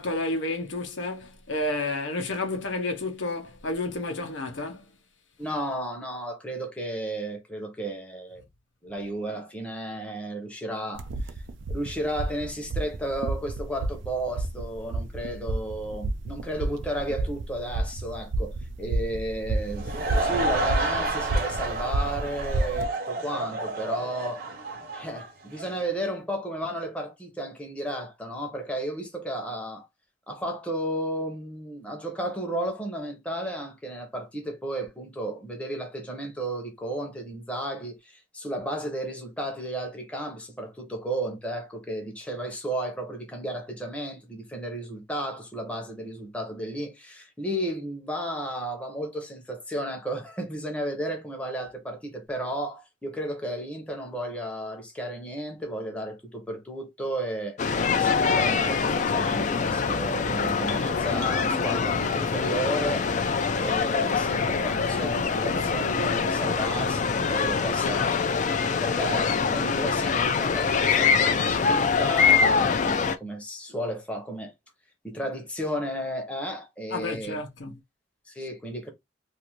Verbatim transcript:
la Juventus, eh, riuscirà a buttare via tutto all'ultima giornata? No, no, credo che, credo che la Juve alla fine riuscirà, riuscirà a tenersi stretto questo quarto posto. Non credo, non credo butterà via tutto adesso, ecco. E, sì, la Venezia si deve salvare, tutto quanto, però eh, bisogna vedere un po' come vanno le partite anche in diretta, no? Perché io ho visto che ha, ha fatto, mh, ha giocato un ruolo fondamentale anche nelle partite, poi appunto vedevi l'atteggiamento di Conte, di Inzaghi, sulla base dei risultati degli altri cambi, soprattutto Conte, ecco, che diceva ai suoi proprio di cambiare atteggiamento, di difendere il risultato sulla base del risultato del lì. Lì va, va molto sensazione, ecco. Bisogna vedere come va le altre partite, però io credo che l'Inter non voglia rischiare niente, voglia dare tutto per tutto e come suole fa, come di tradizione è, e ah beh, certo. Sì, quindi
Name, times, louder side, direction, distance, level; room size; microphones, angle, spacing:
voice 1, 0.0-4.9 76.9-77.8, left 2 dB, 75° left, 0.7 m, -31 dB
voice 2, 5.4-8.4 8.8-11.3 11.7-24.4 24.9-29.9 30.3-68.2 68.6-74.5 75.0-77.4 78.3-78.9, right 1 dB, 5° left, 0.7 m, -33 dB
sound 1, 10.9-22.9, right 2 dB, 85° right, 0.5 m, -31 dB
Laughter / Crowd, 19.5-25.9, right 2 dB, 50° right, 0.7 m, -30 dB
sound 2, 57.6-73.2, left 5 dB, 40° left, 0.3 m, -24 dB
2.5 x 2.5 x 3.0 m
head